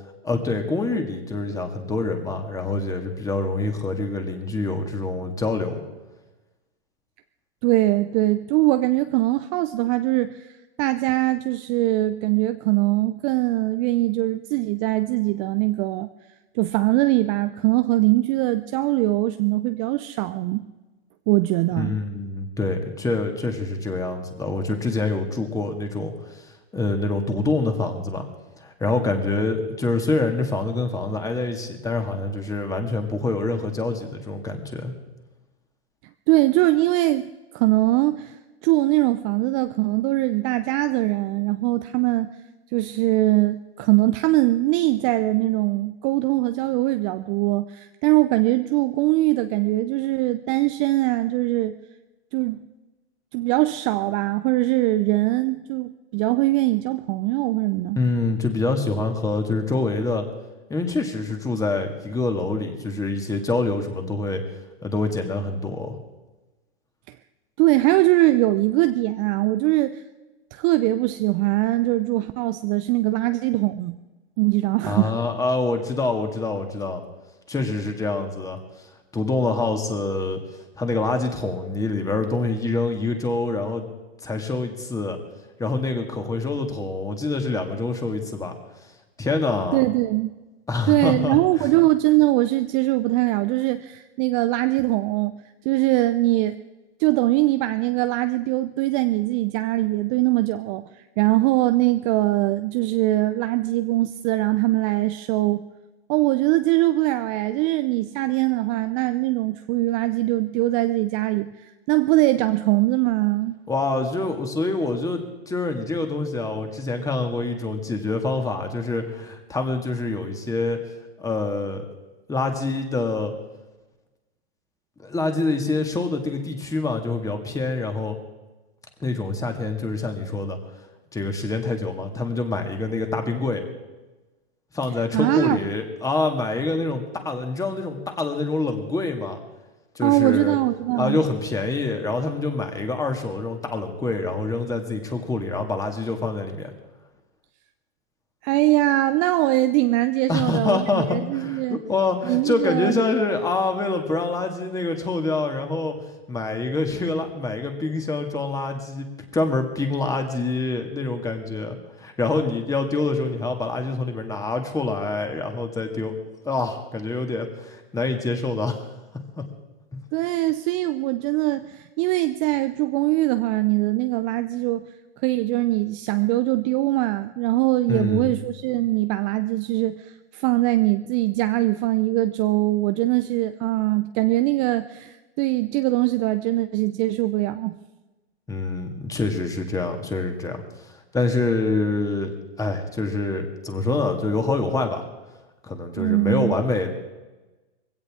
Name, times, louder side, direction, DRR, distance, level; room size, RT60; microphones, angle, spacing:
voice 1, 0.2-5.8 21.8-26.5 26.7-28.3 28.6-34.9 58.0-60.3 60.7-64.4 64.8-66.0 74.8-77.0 77.5-78.6 79.1-80.4 80.8-83.9 84.2-85.2 85.6-88.5 89.2-89.8 90.7-91.7 113.7-120.8 121.2-121.8 122.3-123.3 125.0-128.2 129.0-130.6 131.1-133.6 134.7-139.4 140.0-140.6 141.0-146.7 150.3-155.9 156.3-166.1 166.5-168.9 169.4-169.5 169.9-170.1 177.9-178.3 188.5-195.0 195.7-196.9, left 3 dB, 10° left, 5 dB, 1.9 m, -26 dB
voice 2, 7.6-16.1 16.6-20.7 21.3-22.0 36.3-42.3 42.7-51.8 52.3-52.6 53.3-58.0 67.1-67.2 67.6-70.0 70.5-74.0 74.4-75.1 89.7-90.3 90.9-95.4 95.7-96.6 97.0-105.6 106.1-113.5 135.1-135.6 140.0-141.2 148.4-151.8 152.2-153.0 170.1-174.8 175.2-187.8 196.0-196.6, right 18 dB, 30° right, 11 dB, 0.5 m, -22 dB
21.0 x 16.5 x 3.7 m, 1.2 s
hypercardioid pair, 125°, 32 cm